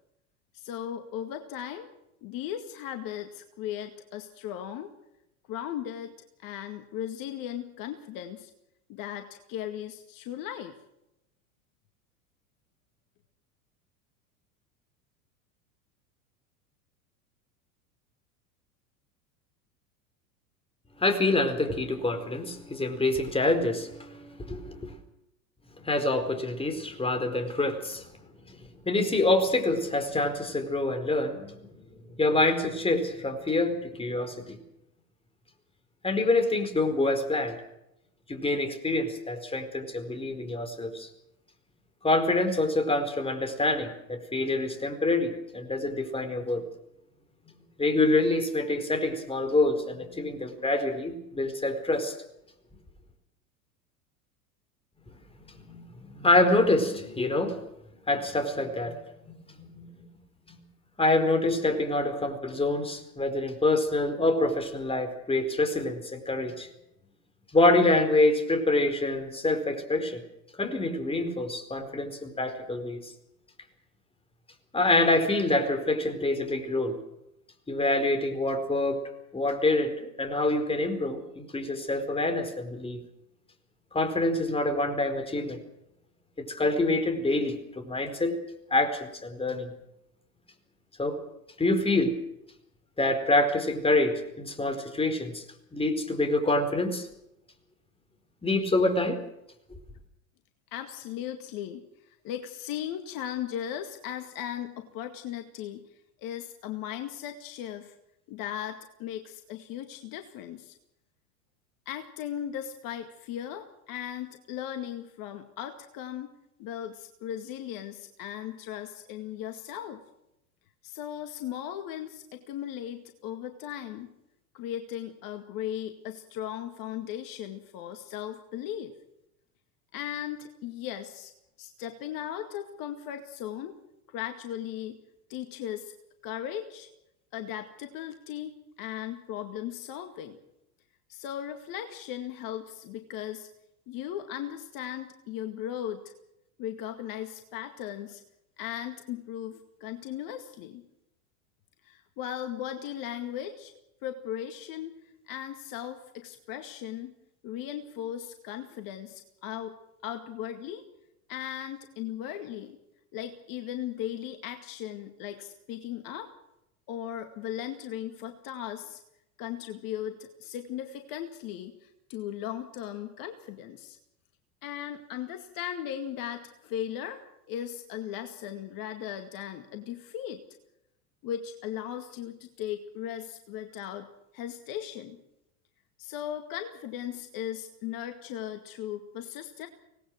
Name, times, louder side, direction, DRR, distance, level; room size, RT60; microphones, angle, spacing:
voice 1, 0.5-1.9 2.2-4.9 5.5-6.1 6.4-8.5 8.9-10.8 100.7-105.9 106.2-108.0 108.3-110.8 111.9-116.3 116.6-120.0 120.8-124.1 124.5-128.9 129.9-131.3 131.6-133.8 134.1-135.0 135.3-135.9 136.2-136.9 137.3-140.4 141.1-143.5 143.9-146.1 146.6-148.2 148.6-150.9 151.8-153.7 154.0-155.0 155.3-157.1 157.4-159.8 160.0-160.8 161.3-162.8 163.1-166.3 166.9-169.0 169.4-174.0 174.6-177.2 177.5-180.4 181.2-184.1 184.3-185.2 186.0-189.7, left 11 dB, 45° left, 6 dB, 2.1 m, -37 dB
voice 2, 21.0-25.0 25.8-28.0 28.5-28.6 28.8-31.6 32.2-34.6 36.0-37.6 38.3-41.1 42.0-46.6 47.8-52.1 55.7-57.6 58.1-60.0 60.5-60.6 61.0-66.7 67.5-70.2 70.6-73.1 74.7-77.0 77.7-79.9 80.2-83.0 83.9-85.6 86.4-88.4 88.7-89.7 91.0-91.2 91.6-92.2 93.0-95.4 95.7-97.1 98.4-99.2, left 2 dB, 10° left, 6 dB, 4.4 m, -26 dB
25.0 x 19.0 x 6.5 m, 0.85 s
hypercardioid pair, 90°, 45 cm